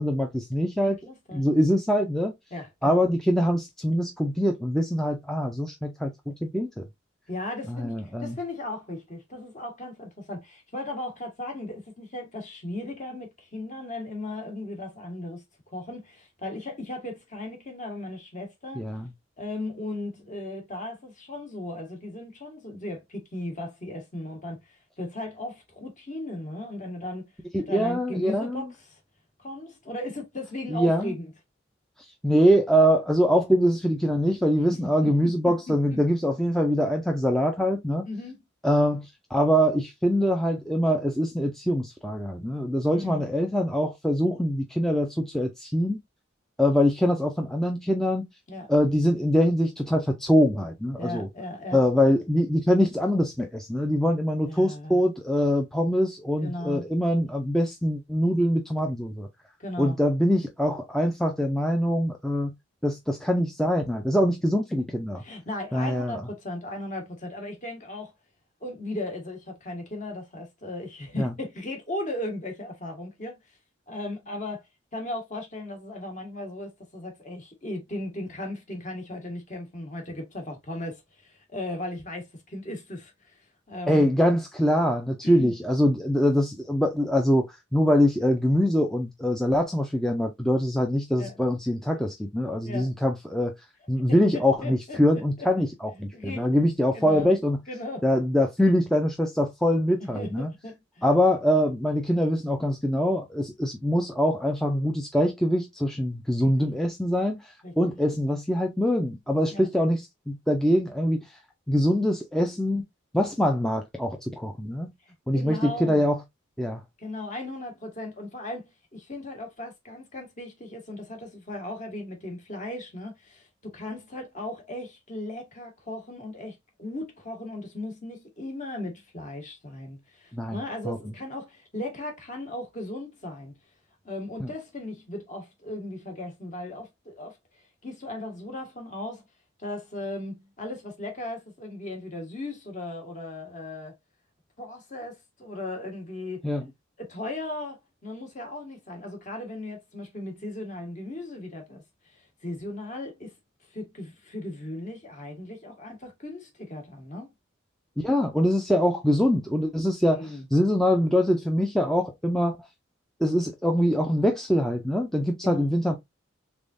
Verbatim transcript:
andere mag das nicht halt. So ist es halt, ne? Ja. Aber die Kinder haben es zumindest probiert und wissen halt, ah, so schmeckt halt rote Beete. Ja, das finde ich, das find ich auch wichtig. Das ist auch ganz interessant. Ich wollte aber auch gerade sagen, ist es nicht etwas schwieriger mit Kindern, dann immer irgendwie was anderes zu kochen? Weil ich, ich habe jetzt keine Kinder, aber meine Schwester. Ja. Ähm, und äh, da ist es schon so. Also die sind schon so sehr picky, was sie essen. Und dann wird es halt oft Routine, ne? Und wenn du dann mit deiner ja, Gemüsebox ja. kommst, oder ist es deswegen ja. aufregend? Nee, äh, also aufregend ist es für die Kinder nicht, weil die wissen, ah, Gemüsebox, da, da gibt es auf jeden Fall wieder einen Tag Salat halt, ne? Mhm. Äh, aber ich finde halt immer, es ist eine Erziehungsfrage halt, ne? Da sollte meine Eltern auch versuchen, die Kinder dazu zu erziehen, äh, weil ich kenne das auch von anderen Kindern, ja. äh, die sind in der Hinsicht total verzogen halt, ne? Ja, also, ja, ja. Äh, weil die, die können nichts anderes mehr essen, ne? Die wollen immer nur ja. Toastbrot, äh, Pommes und genau. äh, immer am besten Nudeln mit Tomatensauce. Genau. Und da bin ich auch einfach der Meinung, äh, das, das kann nicht sein. Halt. Das ist auch nicht gesund für die Kinder. Nein, hundert Prozent, hundert Prozent. Aber ich denke auch, und wieder, also ich habe keine Kinder, das heißt, äh, ich ja. rede ohne irgendwelche Erfahrung hier. Ähm, aber ich kann mir auch vorstellen, dass es einfach manchmal so ist, dass du sagst, ey, ich, den, den Kampf, den kann ich heute nicht kämpfen. Heute gibt es einfach Pommes, äh, weil ich weiß, das Kind isst es. Ey, ganz klar, natürlich. Also, das, also nur weil ich äh, Gemüse und äh, Salat zum Beispiel gerne mag, bedeutet es halt nicht, dass ja. es bei uns jeden Tag das gibt. Ne? Also ja. diesen Kampf äh, will ich auch nicht führen und kann ich auch nicht führen. Da gebe ich dir auch voll genau. recht und genau. da, da fühle ich deine Schwester voll mit halt. Ne? Aber äh, meine Kinder wissen auch ganz genau, es, es muss auch einfach ein gutes Gleichgewicht zwischen gesundem Essen sein und Essen, was sie halt mögen. Aber es spricht ja, ja auch nichts dagegen, irgendwie gesundes Essen, was man mag, auch zu kochen. Ne? Und ich genau. möchte die Kinder ja auch, ja. Genau, hundert Prozent. Und vor allem, ich finde halt auch, was ganz, ganz wichtig ist, und das hattest du vorher auch erwähnt mit dem Fleisch, ne? Du kannst halt auch echt lecker kochen und echt gut kochen und es muss nicht immer mit Fleisch sein. Nein. Ne? Also es kann auch, lecker kann auch gesund sein. Und ja. das, finde ich, wird oft irgendwie vergessen, weil oft, oft gehst du einfach so davon aus, dass ähm, alles, was lecker ist, ist irgendwie entweder süß oder, oder äh, processed oder irgendwie ja. teuer. Man muss ja auch nicht sein. Also gerade wenn du jetzt zum Beispiel mit saisonalem Gemüse wieder bist. Saisonal ist für, für gewöhnlich eigentlich auch einfach günstiger dann, ne? Ja, und es ist ja auch gesund. Und es ist ja, mhm. saisonal bedeutet für mich ja auch immer, es ist irgendwie auch ein Wechsel halt, ne? Dann gibt es halt im Winter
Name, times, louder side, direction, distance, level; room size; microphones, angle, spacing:
voice 1, 0.0-1.0 1.3-2.3 2.8-6.9 7.7-8.4 18.8-19.1 27.5-28.6 30.7-31.1 32.2-38.1 38.6-46.0 46.6-48.3 48.7-51.3 51.7-59.3 59.8-62.5 62.8-65.2 65.7-66.2 71.2-71.3 83.9-87.4 87.7-93.5 93.9-97.6 98.0-100.5 101.0-111.2 111.7-112.8 113.1-114.9 115.3-116.2 116.6-116.8 130.3-130.6 130.8-131.0 134.4-134.5 146.4-146.6 158.0-162.6 163.2-166.0, equal, ahead, 0.4 m, -24 dB
voice 2, 0.8-1.4 2.5-3.0 7.3-7.9 8.2-18.8 19.4-27.3 27.7-29.0 29.4-31.3 34.7-34.9 35.2-35.5 35.9-36.0 38.0-38.4 42.9-43.3 48.5-48.7 51.0-51.9 54.5-55.0 56.4-56.9 59.6-60.0 65.2-68.1 68.6-73.4 73.9-74.6 74.9-83.4 83.7-84.1 85.2-85.5 91.2-91.4 92.6-93.0 94.0-94.2 94.6-95.0 95.4-95.5 95.9-97.3 97.7-98.0 100.0-101.0 106.4-106.7 107.6-107.9 109.5-109.7 115.1-116.0 117.0-133.6 134.0-137.4 137.8-139.2 139.6-143.9 144.6-146.4 147.0-153.3 153.7-157.3 160.0-160.5 165.4-165.8, left 1 dB, 40° left, 1.3 m, -37 dB
3.5 x 3.5 x 2.5 m
head